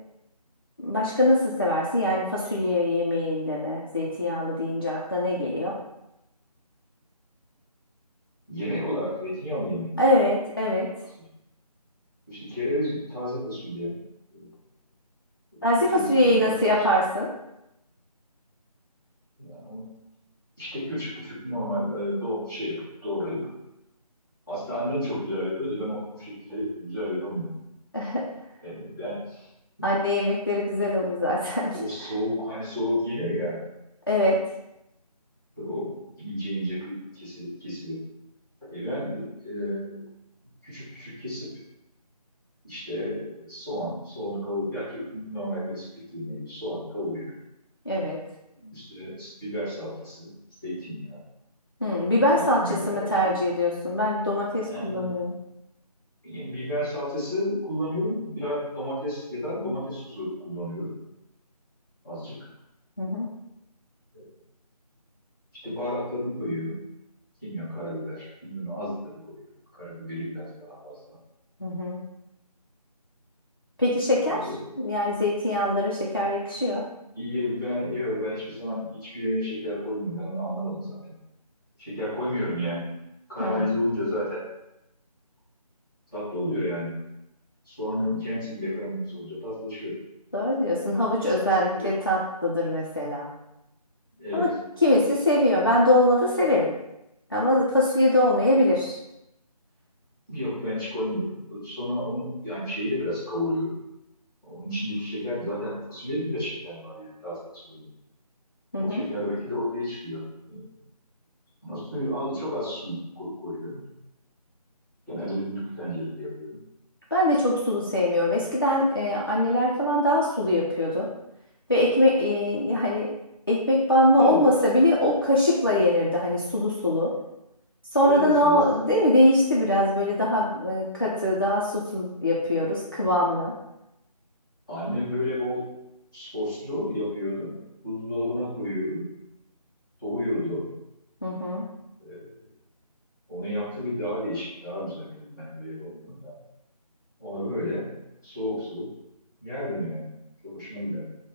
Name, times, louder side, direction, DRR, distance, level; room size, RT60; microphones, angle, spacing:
voice 1, 0.8-5.8 10.0-10.9 15.6-17.3 27.9-28.2 29.8-32.1 34.1-34.4 47.9-48.2 51.8-55.3 63.0-63.3 71.6-72.0 73.8-74.4 74.8-76.8 83.4-83.7 90.3-93.3 94.3-94.5 94.8-96.7 97.3-99.0 108.7-109.0 117.1-121.1 121.7-123.1 123.5-127.1 127.9-133.5 141.2-141.6, left 1 dB, 35° left, -5 dB, 0.4 m, -23 dB
voice 2, 8.5-10.1 11.2-11.3 12.3-13.9 14.3-14.5 15.5-15.6 15.9-16.6 19.4-19.9 20.6-22.8 23.0-23.4 24.5-27.5 28.6-29.5 29.8-29.9 31.7-33.6 35.6-38.0 38.7-40.1 40.6-41.5 42.6-47.3 48.5-50.3 50.6-51.2 52.3-53.3 54.6-55.1 56.2-60.9 62.0-62.4 64.1-64.3 65.5-66.7 67.4-68.9 69.3-69.4 69.7-71.2 74.2-74.6 77.2-81.0 81.8-82.8 83.3-84.4 86.1-86.9 87.6-89.9 91.2-91.9 94.2-94.5 100.3-103.7 104.4-107.9 108.8-110.2 110.5-110.7 111.6-113.8 115.1-116.6 122.7-122.8 124.2-124.5 128.0-128.6 134.7-135.6 136.1-137.6 137.8-139.1 140.0-140.7 142.0-142.3 143.3-146.3 147.2-147.8 148.2-148.8 149.4-150.1 150.4-151.1, left 1 dB, ahead, -12 dB, 0.8 m, -31 dB
3.2 x 2.1 x 3.5 m, 0.87 s
figure-of-eight pair, 165°, 21 cm